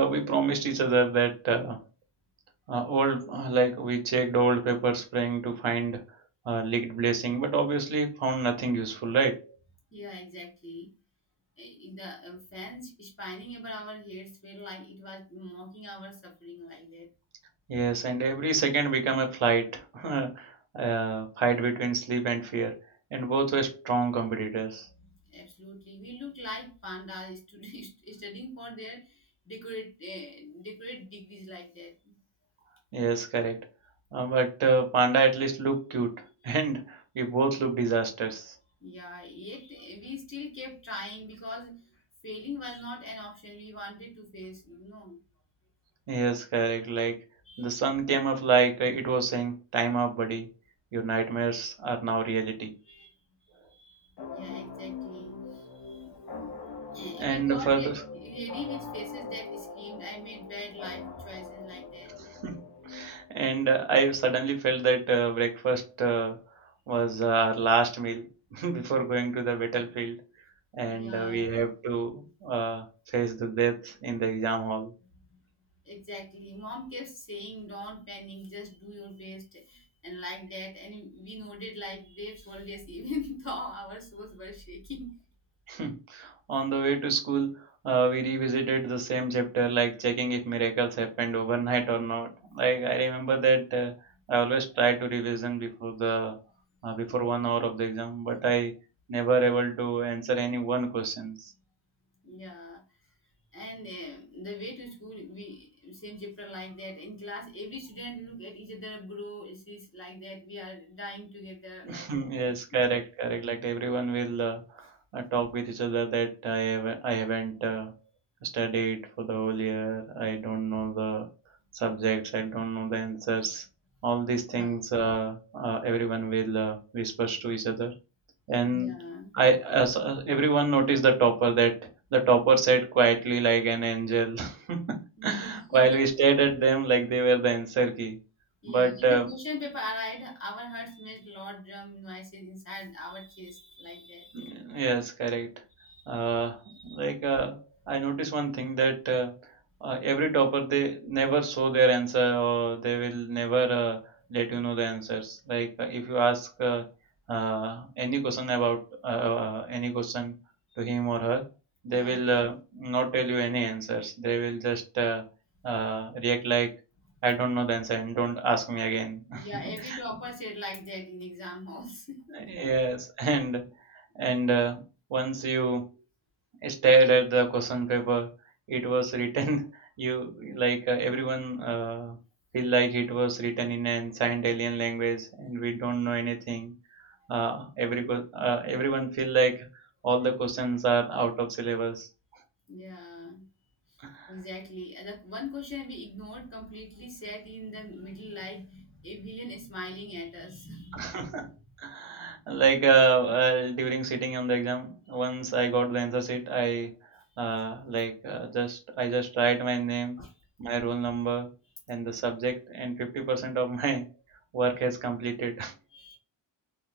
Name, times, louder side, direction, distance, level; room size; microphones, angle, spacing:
voice 1, 0.0-1.8 2.7-6.0 6.5-9.5 17.7-22.8 23.1-24.9 32.9-33.6 34.1-38.5 46.1-47.2 47.6-50.5 50.9-52.7 57.2-58.0 62.2-62.6 62.9-66.4 66.9-68.3 68.5-70.2 70.7-74.9 85.7-93.9 94.3-96.4 96.8-98.7 99.1-101.5 111.8-114.9 115.1-117.9 118.4-121.3 121.7-123.6 124.0-127.9 128.5-128.9 129.3-131.8 132.1-138.2 138.7-139.3 144.3-145.5 146.1-146.6 146.9-147.6 147.9-149.3 149.8-154.0 154.3-156.9 157.3-160.3 160.8-161.5 161.8-165.2 165.6-166.7 167.2-169.5 169.8-170.0 172.3-173.6 173.9-174.8 175.1-175.9 176.6-178.3 178.7-182.2 182.5-186.7 187.3-189.7 190.0-192.1 194.0-194.3 200.9-201.5 201.8-206.9 207.4-210.2 210.6-211.5 211.9-214.0 214.5-215.7, right 4 dB, 90° right, 0.9 m, -27 dB
voice 2, 9.9-10.9 11.6-17.1 25.3-32.2 36.5-36.6 38.8-45.2 47.5-47.8 52.9-53.1 53.7-54.0 54.3-62.1 70.9-71.5 75.8-85.1 102.2-102.8 103.5-112.5 124.5-124.8 128.6-129.4 135.2-136.0 138.6-144.9 145.8-146.3 146.6-147.1 160.7-160.9 161.9-162.3 169.3-172.7 192.7-193.5 194.3-201.5 205.1-205.3 210.2-210.3 215.9-216.2, left 1 dB, 25° left, 1.4 m, -41 dB
sound 1, 54.2-63.6, left 5 dB, 55° left, 0.7 m, -42 dB
4.0 x 2.6 x 2.6 m
wide cardioid pair, 120°, 48 cm